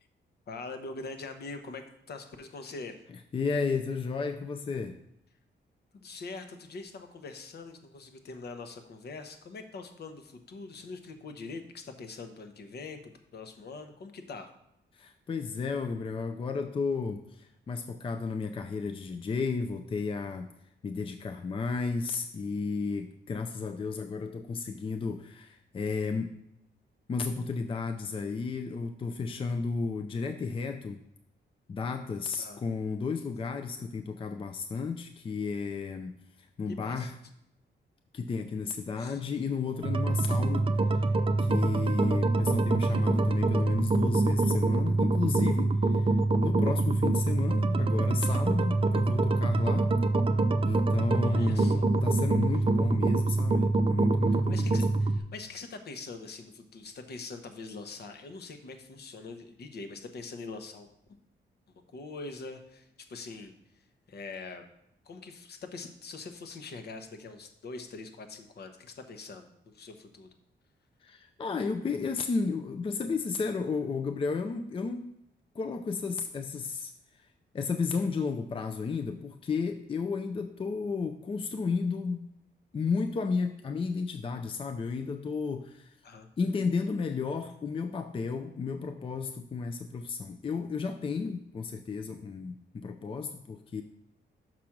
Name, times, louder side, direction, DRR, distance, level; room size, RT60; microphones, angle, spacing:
voice 1, 0.5-3.0 5.9-14.5 32.4-32.6 36.7-37.1 39.0-39.2 51.2-51.9 54.5-60.9 61.9-63.5 64.1-64.6 65.0-70.3 86.0-86.3, left 3 dB, 60° left, 7 dB, 1.0 m, -43 dB
voice 2, 3.3-5.0 14.9-20.5 20.8-26.3 27.1-31.0 31.7-37.2 38.1-41.0 41.4-46.1 46.4-49.9 50.7-54.8 71.0-75.1 75.6-76.9 77.2-77.3 77.5-82.3 82.7-85.9 86.4-93.8, left 4 dB, 30° left, 7 dB, 0.4 m, -33 dB
sound 1, 39.8-55.2, right 2 dB, 30° right, 0.5 m, -25 dB
6.0 x 5.0 x 5.9 m, 0.81 s
wide cardioid pair, 135°, 19 cm